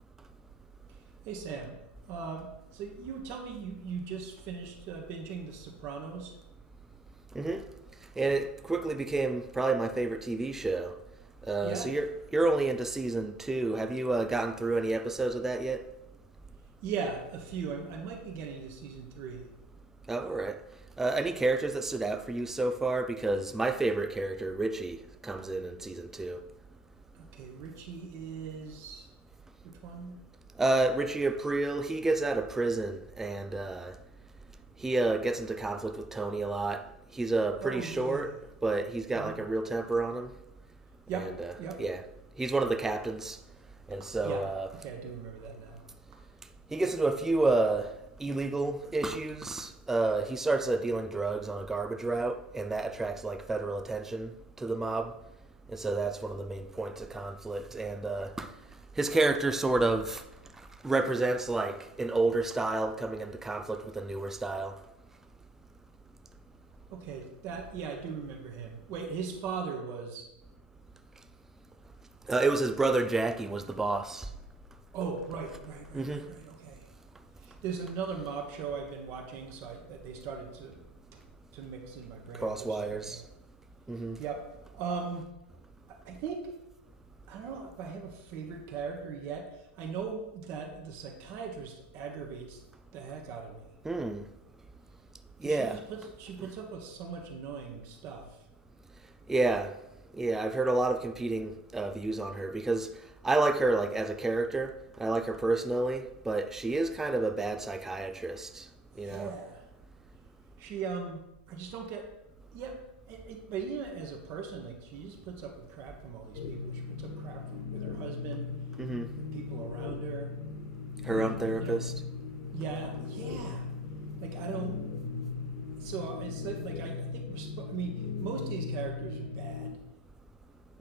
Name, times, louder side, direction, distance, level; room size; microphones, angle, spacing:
voice 1, 0.9-1.8 2.1-6.4 11.6-12.0 16.8-19.5 27.1-29.1 29.6-30.2 37.6-38.3 39.1-39.4 41.1-41.3 41.6-41.8 44.2-44.4 44.7-45.8 66.9-70.3 74.9-76.9 77.4-80.8 81.1-81.2 81.5-83.3 84.2-84.5 84.7-85.3 85.9-86.5 87.3-92.6 92.9-93.7 95.4-98.4 108.9-109.7 110.6-112.1 112.5-112.8 113.1-118.5 119.2-120.3 121.1-121.8 122.5-123.7 124.2-125.3 125.7-129.8, right 5 dB, 45° right, 1.1 m, -39 dB
voice 2, 7.4-7.7 8.2-10.9 11.5-15.9 20.1-20.6 21.0-25.0 25.2-26.4 30.6-33.9 34.8-36.8 37.2-38.3 38.6-40.3 41.1-41.5 41.8-42.0 42.4-43.4 43.9-44.7 46.7-47.9 48.2-54.3 54.6-55.1 55.7-58.5 59.0-60.2 60.8-64.8 72.3-74.3 75.9-76.2 82.4-83.2 83.9-84.2 93.8-94.2 95.4-95.8 99.3-99.7 100.2-102.9 103.2-104.7 105.0-108.6 109.0-109.3 118.8-119.1 121.1-121.9, right 2 dB, 5° right, 0.4 m, -30 dB
sound 1, 116.3-129.7, left 5 dB, 55° left, 2.0 m, -38 dB
8.4 x 4.4 x 3.9 m
hypercardioid pair, 120°, 6 cm